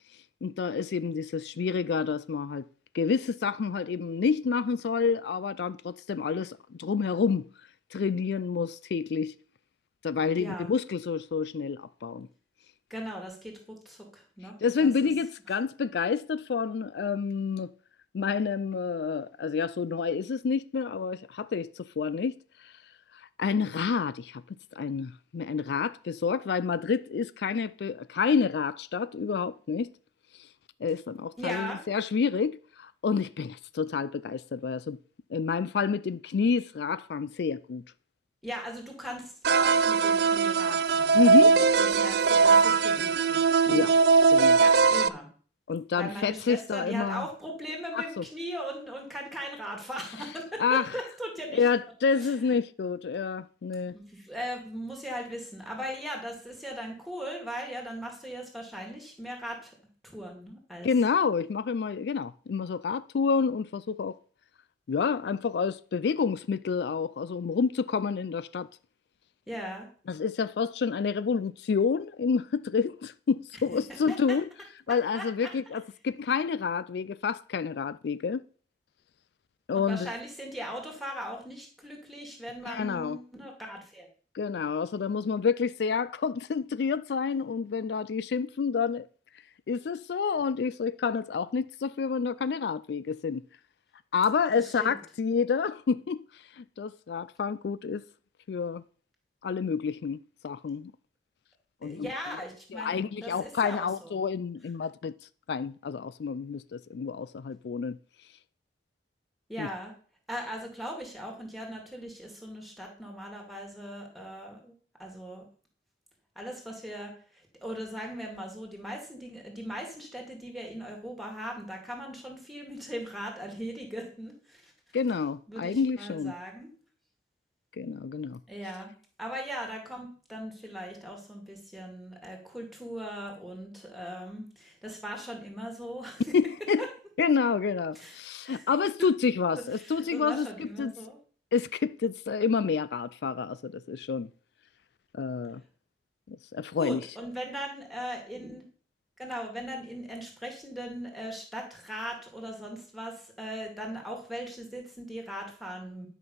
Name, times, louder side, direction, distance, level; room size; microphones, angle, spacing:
voice 1, 0.4-2.6 2.9-7.5 7.9-9.3 10.0-12.3 14.6-17.7 18.1-22.4 22.6-22.7 23.4-24.4 24.8-29.9 30.8-35.0 35.3-37.8 41.1-41.6 43.7-44.0 44.3-44.6 45.7-47.3 47.9-48.2 50.6-51.0 51.5-54.0 60.8-64.2 64.9-68.7 70.1-74.5 74.9-78.4 79.7-80.1 82.7-83.2 84.3-89.1 89.7-93.4 94.1-98.0 98.5-98.8 99.4-100.9 101.8-102.4 102.7-105.1 105.5-108.0 109.6-109.7 124.9-126.4 127.8-128.4 136.3-136.9 137.2-140.9 141.5-144.3 145.1-145.6 146.3-147.0, left 5 dB, 75° left, 0.4 m, -29 dB
voice 2, 10.4-10.7 12.9-14.5 14.8-15.1 31.4-31.8 38.4-43.4 43.7-43.9 44.6-45.3 46.0-51.6 52.1-52.3 53.9-59.7 60.0-60.9 69.5-69.9 73.7-73.8 74.1-74.4 75.1-75.2 79.7-84.1 94.5-95.0 101.8-104.1 109.5-109.9 110.3-114.7 115.0-115.4 116.4-117.1 117.6-124.7 125.5-126.7 128.5-128.9 129.2-136.3 136.8-136.9 137.9-138.1 138.4-138.7 139.5-141.2 146.8-148.7 149.2-156.1, equal, ahead, 2.4 m, -39 dB
sound 1, 39.4-45.1, right 4 dB, 70° right, 0.4 m, -20 dB
11.0 x 6.1 x 5.5 m
head